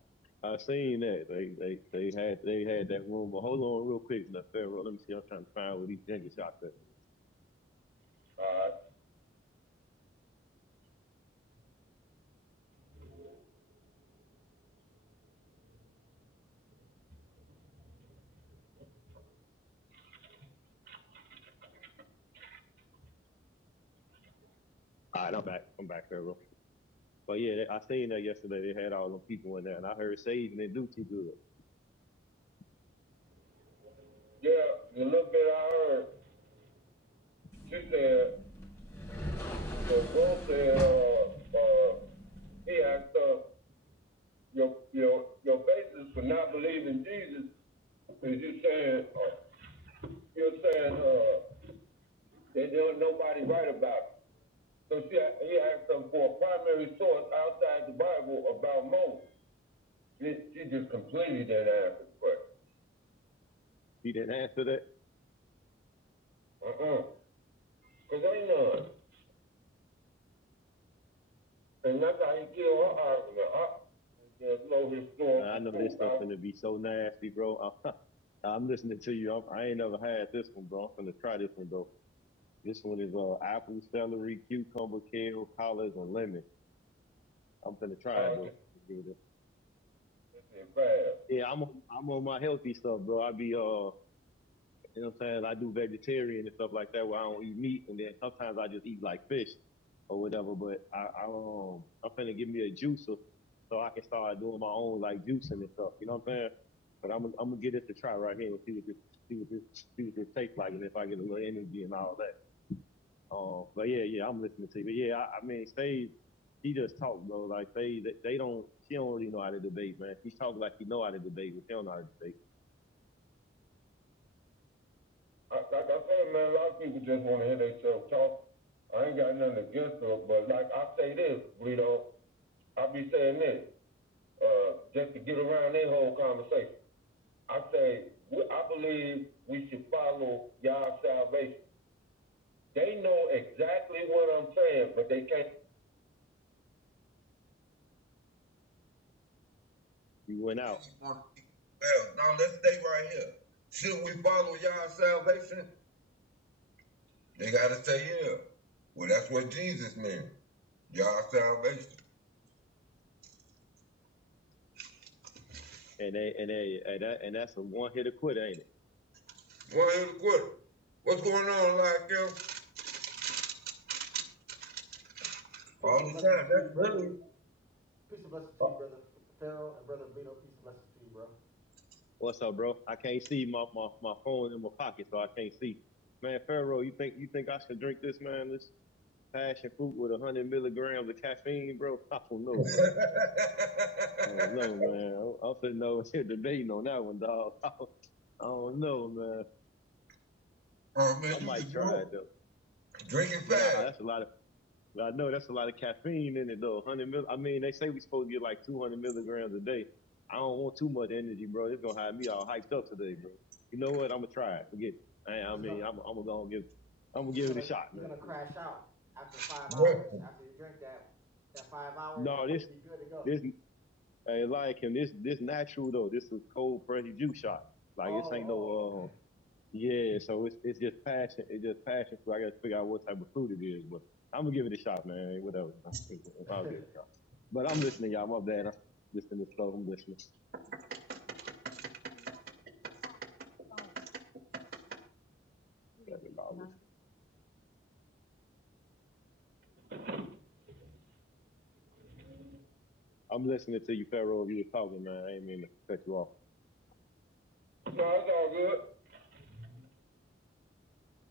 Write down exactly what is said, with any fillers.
I seen that. They they they had they had that rumor. Hold on real quick, LaFaro. Let me see. I'm trying to find where these Jenkins shots at. All right. All right, I'm back. I'm back, Pharaoh. But yeah, I seen that yesterday. They had all them people in there, and I heard Sage didn't do too good. Yeah, the little bit I heard, she said, the girl said, uh, uh, he asked her, your, your, your basis for not believing Jesus is you saying, uh, you're saying, uh, that there was nobody right about it. So she, he asked them for a primary source outside the Bible about Moses. She, she just completely didn't answer the question. He didn't answer that? Uh-uh. Because ain't none. And that's how he killed her argument. There's no historical. I know this stuff going to be so nasty, bro. I'm, I'm listening to you. I'm, I ain't never had this one, bro. I'm going to try this one, though. This one is uh, apple, celery, cucumber, kale, collards, and lemon. I'm gonna try it. Though. Yeah, I'm I'm on my healthy stuff, bro. I be uh, you know what I'm saying? I do vegetarian and stuff like that, where I don't eat meat, and then sometimes I just eat like fish or whatever. But I, I um, I'm finna give me a juicer so I can start doing my own like juicing and stuff. You know what I'm saying? But I'm I'm gonna get it to try right here and see what this see what this see what this tastes like, and if I get a little energy and all that. Um, but yeah, yeah, I'm listening to you. But yeah, I, I mean, Sage, he just talk, bro. Like they, they, they don't, she don't really know how to debate, man. He's talking like he know how to debate, but she don't know how to debate. Like I said, man, a lot of people just want to hear themselves talk. I ain't got nothing against her, but like I say this, Guido, I be saying this, uh, just to get around their whole conversation. I say, I believe we should follow Yah's salvation. They know exactly what I'm saying, but they can't. You went out. Well, now let's stay right here. Should we follow Yah's salvation? They got to say, yeah. Well, that's what Jesus meant. Yah's salvation. And they, and they, and that, and that's a one hit or quit, ain't it? One hit or quit. What's going on, like him? All the time. That's really. Peace and blessings to you, brother Pharaoh and brother Vito. Peace and blessings to you, bro. What's up, bro? I can't see my, my, my phone in my pocket, so I can't see. Man, Pharaoh, you think you think I should drink this, man? This passion fruit with a hundred milligrams of caffeine, bro? I don't know. I don't know, man. I'm sitting over here debating on that one, dog. I don't, I don't know, man. Oh, man, I might try it though. Drinking fast. Nah, that's a lot of. I know that's a lot of caffeine in it though. Hundred mil. I mean, they say we supposed to get like two hundred milligrams a day. I don't want too much energy, bro. It's gonna have me all hyped up today, bro. You know what? I'm gonna try it. Forget it. I, I mean, I'm, I'm gonna give. I'm gonna give it a shot, man. You're gonna crash out after five hours. After you drink that, that five hours. No, this. Be good to go. This. Hey, like him. This. This natural though. This is cold pressure juice shot. Like oh, this ain't no. Uh, okay. Yeah, so it's it's just passion. It's just passion. So I got to figure out what type of fruit it is. But I'm gonna give it a shot, man. Whatever. I'll give it a shot. But I'm listening, y'all. My bad. I'm listening to slow. I'm listening. I'm listening to you, Pharaoh. You were talking, man. I ain't mean to cut you off. No, it's all good.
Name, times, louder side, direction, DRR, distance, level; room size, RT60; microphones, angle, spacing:
voice 1, 0.4-6.7 25.1-26.3 27.3-31.3 64.0-64.8 72.8-73.0 75.4-77.9 78.4-81.8 82.6-86.4 87.6-88.5 88.9-89.1 91.3-93.9 95.0-99.5 100.1-101.8 102.2-103.2 103.7-106.5 107.0-108.8 109.3-112.3 112.7-112.8 113.3-116.1 116.6-122.3 150.3-150.8 166.0-168.6 182.2-185.7 186.2-188.7 189.3-192.9 194.3-197.7 198.4-199.4 201.3-202.3 203.5-204.3 204.9-209.8 210.3-213.4 213.7-214.9 215.3-216.6 217.1-218.1 222.2-222.6 223.2-223.5 224.3-227.6 228.0-229.1 229.7-234.0 234.3-236.8 237.5-238.7 239.1-240.2 242.2-242.3 243.0-243.2 243.7-243.9 246.1-246.7 253.3-256.3, left 4 dB, 40° left, 14 dB, 0.4 m, -36 dB
voice 2, 8.4-8.7 13.0-13.4 20.9-21.0 22.4-22.6 34.0-34.1 34.4-36.1 37.7-38.3 39.9-42.0 42.7-43.4 44.5-47.4 48.2-49.3 49.6-49.8 50.0-51.7 52.5-54.0 54.9-59.2 60.2-61.9 62.2-62.4 66.6-67.0 68.1-68.9 71.8-73.7 74.4-76.2 88.1-88.4 90.5-91.2 125.5-128.3 128.9-132.0 132.8-133.6 134.4-136.7 137.5-139.2 139.5-141.5 142.7-145.4 151.0-151.2 151.8-153.3 153.7-155.7 157.4-158.4 159.0-160.3 160.9-161.8 164.8-164.9 165.5-165.8 169.7-170.5 171.0-173.5 173.9-174.2 174.6-174.8 175.2-177.1 178.6-178.7 192.5-194.9 200.9-202.0 202.9-203.9 219.3-220.2 235.9-236.0 237.7-238.0 240.7-240.8 241.1-241.9 242.2-242.3 244.0-244.1 249.9-250.3 252.2-252.6 257.9-258.8 259.6-259.7, right 1 dB, 55° right, 6 dB, 2.4 m, -30 dB
sound 1, 37.5-43.0, equal, 15° left, 4.4 m, -41 dB
voice 3, 175.8-176.2 176.5-177.0 178.1-179.0 179.4-181.3 215.5-215.8 217.3-217.7 217.9-218.8 219.1-221.1 221.5-223.3 228.1-229.1 236.5-236.9, right 1 dB, 15° right, 1 dB, 4.1 m, -45 dB
23.5 x 9.4 x 2.4 m, 0.41 s
head